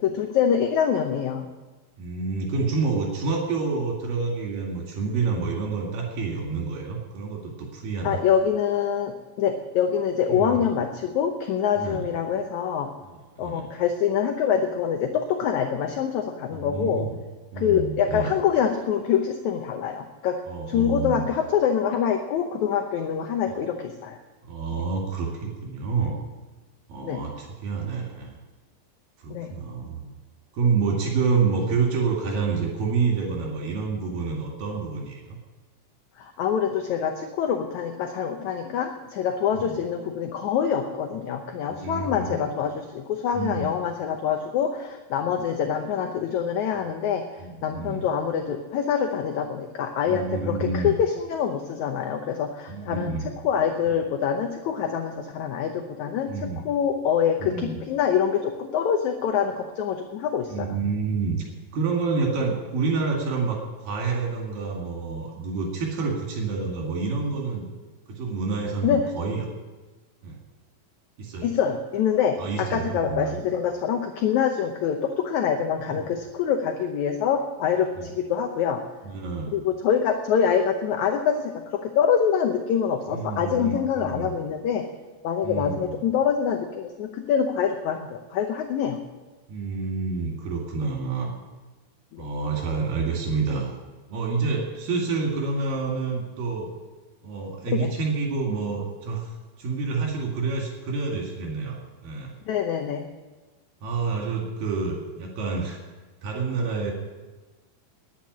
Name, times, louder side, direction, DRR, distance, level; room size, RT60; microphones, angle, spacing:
voice 1, 0.0-1.4 8.0-12.9 13.4-17.1 17.6-20.4 20.7-24.2 27.0-27.2 29.3-29.5 36.2-53.1 53.4-60.8 68.8-69.1 71.4-78.8 79.5-84.8 85.2-89.0 92.1-92.3 97.7-97.9 102.5-103.0, left 8 dB, 70° left, 5 dB, 1.9 m, -25 dB
voice 2, 2.0-8.2 10.3-10.6 11.8-12.0 13.0-13.7 16.5-17.1 17.5-18.3 20.5-21.2 23.5-23.6 24.4-26.2 26.9-28.4 29.2-30.1 30.5-35.4 39.5-39.8 41.7-42.4 43.3-43.7 47.4-48.1 50.1-50.9 52.7-53.3 56.3-56.7 57.4-57.8 60.5-61.5 61.7-67.7 68.1-69.5 70.2-70.4 71.2-71.5 72.4-73.4 75.9-76.0 78.0-78.1 79.0-79.5 83.1-84.3 85.4-86.0 89.5-91.3 92.2-93.7 94.1-96.7 97.2-99.3 99.6-102.3 103.8-105.8 106.2-106.9, right 4 dB, 75° right, -1 dB, 4.1 m, -28 dB
10.5 x 10.5 x 9.6 m, 1.2 s
omnidirectional pair, 4.1 m